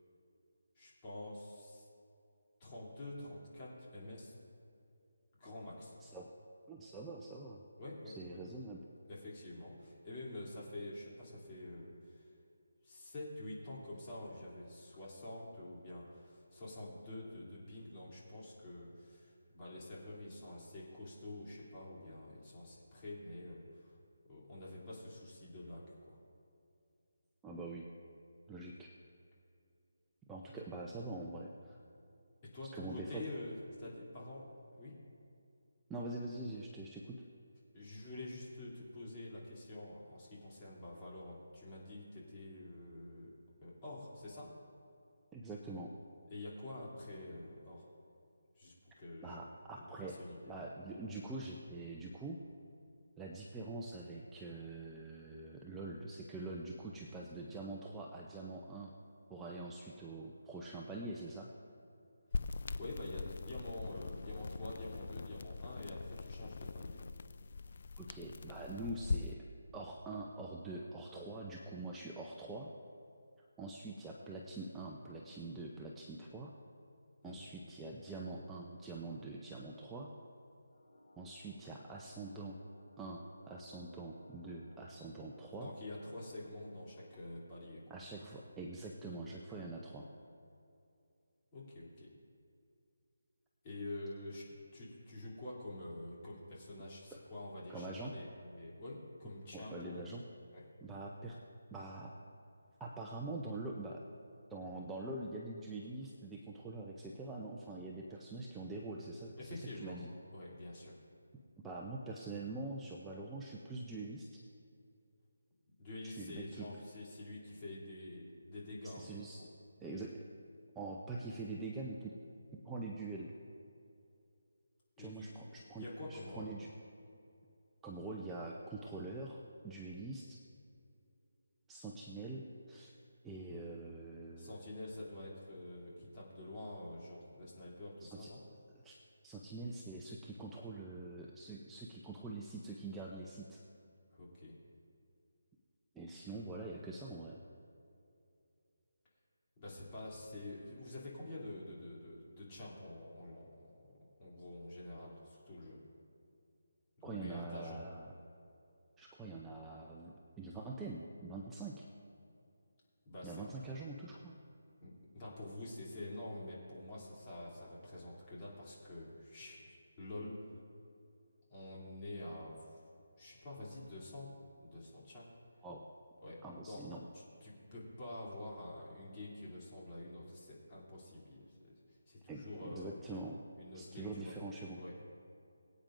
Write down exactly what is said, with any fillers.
Je pense trente-deux, trente-quatre M S, grand max. Ça, ça va, ça va. Oui, oui, C'est raisonnable. effectivement. Et même, euh, ça fait, je sais pas, ça fait euh, sept, huit ans comme ça, j'avais soixante ou bien soixante-deux de, de ping, donc je pense que bah, les serveurs ils sont assez costauds, je sais pas, ou bien ils sont assez prêts, mais euh, euh, on n'avait pas ce souci de lag, quoi. Ah bah oui, logique. Bah, en tout cas, bah ça va en vrai. Et toi, Parce de que ton bon, des fois. côté, euh, c'est-à-dire- pardon, oui? Non, vas-y, vas-y, je t'ai- je t'écoute. Je voulais juste te, te poser la question en ce qui concerne bah, Valorant. Tu m'as dit que tu étais or, c'est ça? Exactement. Et il y a quoi après euh, or? Juste pour que je, Bah je me après, fasse une idée. bah du du coup, j'étais. Du coup, la différence avec euh, LoL, c'est que LoL, du coup, tu passes de diamant trois à diamant un pour aller ensuite au prochain palier, c'est ça? Oui, bah, il y a diamant, euh, diamant trois, diamant deux, diamant un, et après tu changes de palier. Ok, bah nous, c'est or un, or deux, or trois. Du coup, moi, je suis or trois. Ensuite, il y a platine un, platine deux, platine trois. Ensuite, il y a diamant un, diamant deux, diamant trois. Ensuite, il y a ascendant un, ascendant deux, ascendant Donc il y a trois. trois segments dans chaque euh, palier, À quoi. chaque fois, exactement, à chaque fois, il y en a trois. Ok, ok. Et euh, je- tu, tu joues quoi comme, euh, comme personnage? C'est quoi, on va dire, Comme chez- agent, les, les- ouais, comme bon, euh, chat les ou... agents, Ouais. bah, per- bah, apparemment, dans LoL, bah, dans, dans LoL, il y a des duellistes, des contrôleurs, et cetera. Non? Enfin, il y a des personnages qui ont des rôles, c'est ça, c'est ça que tu m'as dit. Effectivement, ouais, bien sûr. Bah, moi, personnellement, sur Valorant, je suis plus dueliste. Je Dueliste, suis le c'est mec qui, genre, c'est c'est lui qui fait des, des dégâts, c'est celui, en gros. exact, en, pas qui fait des dégâts, mais qui, qui prend les duels. Tu vois, moi, je prends, je Il prends, y a quoi je comme prends les rôle? duels. Comme rôle, il y a contrôleur, dueliste, sentinelle et euh, Sentinelle, ça doit être euh, qui tape de loin, euh, genre le sniper, tout ça, senti- non? sentinelle, c'est ceux qui contrôlent, euh, ceux, ceux qui contrôlent les sites, ceux qui gardent les sites. Ok. Et sinon, voilà, il y a que ça en vrai. Ben, c'est pas assez. Vous avez combien de, de, de, de, de champs en, en, en gros, en général, sur tout le jeu? Je crois qu'il y en Combien d'agents? a, je crois qu'il y en a une vingtaine, vingt-cinq. Ben, Il y a c'est. vingt-cinq agents en tout, je crois. Ben, pour vous, c'est c'est énorme, mais pour moi, ça, ça, ça représente que dalle parce que chut, LOL, on est à. Je sais pas, vas-y, deux cents, deux cents champs. Oh, Ouais, ah, c'est non. donc tu, tu peux pas avoir un- une game qui ressemble à une autre, c'est impossible. C'est c'est toujours euh, Exactement. une C'est toujours nostalgie. différent chez vous. Ouais.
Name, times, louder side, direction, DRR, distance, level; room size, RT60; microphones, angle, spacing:
voice 1, 0.7-1.9 2.6-4.3 5.4-5.9 7.8-8.4 9.1-12.3 12.8-24.0 24.3-26.2 32.5-34.5 34.7-34.9 37.7-43.3 43.6-44.5 46.3-47.8 48.6-49.4 49.7-50.5 62.7-67.0 77.2-77.5 85.5-88.0 91.5-92.1 93.6-100.0 100.5-100.6 109.4-110.0 110.3-110.9 115.8-119.1 119.4-119.5 125.0-125.4 125.8-126.5 134.4-138.4 144.1-144.6 149.6-153.5 153.8-153.9 154.2-155.8 157.0-157.8 163.1-163.5 164.8-170.6 171.5-172.6 173.2-174.3 174.6-175.3 176.2-176.8 177.1-181.7 182.1-182.9 183.6-184.3 184.7-184.9, left 1 dB, 25° left, -6 dB, 2.9 m, -47 dB
voice 2, 6.7-7.6 8.1-8.8 27.4-27.9 28.5-28.9 30.3-31.8 32.7-33.2 35.9-37.2 45.3-45.9 49.2-50.1 50.5-52.4 53.2-58.9 59.3-61.5 68.0-69.4 69.7-72.7 73.6-76.6 77.2-80.1 81.2-82.6 83.0-85.7 87.9-90.1 97.7-98.1 99.5-100.2 100.8-101.4 101.7-102.1 102.8-104.0 104.5-110.1 111.6-114.3 116.0-116.7 118.8-119.4 119.8-120.2 120.8-122.2 122.5-123.3 125.0-125.8 126.1-126.7 127.8-130.4 131.7-132.9 133.2-134.5 138.0-138.3 138.8-139.0 139.2-143.6 145.9-147.4 157.0-158.1 159.0-161.9 163.2-164.4 175.6-175.9 176.4-177.0 182.3-183.4 183.7-184.8, right 2 dB, 5° right, -2 dB, 0.6 m, -44 dB
sound 1, 62.3-69.3, left 4 dB, 50° left, 0.3 m, -42 dB
sound 2, 80.7-86.5, left 1 dB, 80° left, 3.1 m, -63 dB
23.0 x 8.8 x 2.6 m, 2.6 s
figure-of-eight pair, 170°, 0 cm